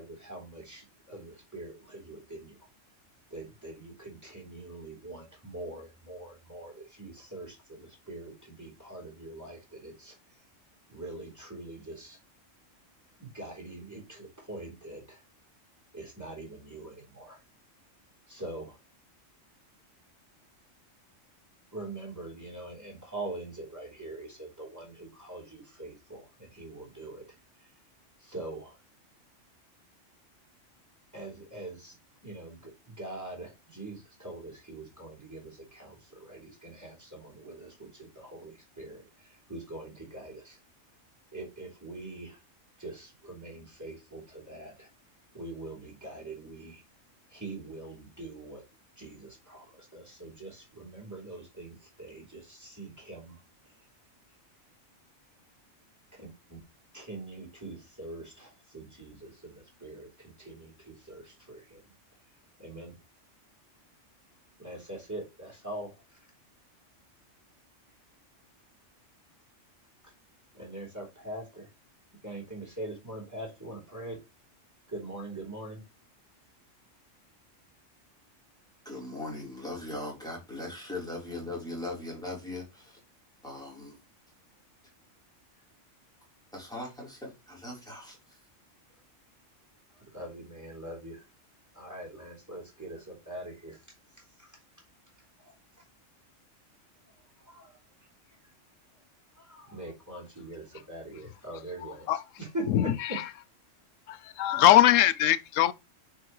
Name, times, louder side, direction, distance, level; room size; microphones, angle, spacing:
voice 1, 0.0-2.6 3.3-10.4 10.9-12.2 13.2-15.2 15.9-17.4 18.3-18.8 21.7-27.3 27.5-27.7 28.2-28.8 31.1-32.0 32.2-40.6 41.3-42.4 42.8-44.9 45.3-46.8 47.3-48.6 49.0-53.9 56.2-56.6 56.9-61.9 62.6-62.9 64.6-66.2 70.0-70.1 70.5-71.7 72.2-74.2 74.9-75.8 89.9-91.3 91.7-94.6 95.4-95.5 97.1-98.4 99.4-102.1 102.4-102.9, right 2 dB, 15° right, 3.6 m, -43 dB
voice 2, 78.8-83.0 83.4-84.0 86.5-88.4, left 2 dB, 5° left, 3.9 m, -39 dB
voice 3, 104.1-105.7, left 12 dB, 90° left, 1.0 m, -21 dB
9.2 x 5.3 x 3.2 m
omnidirectional pair, 1.3 m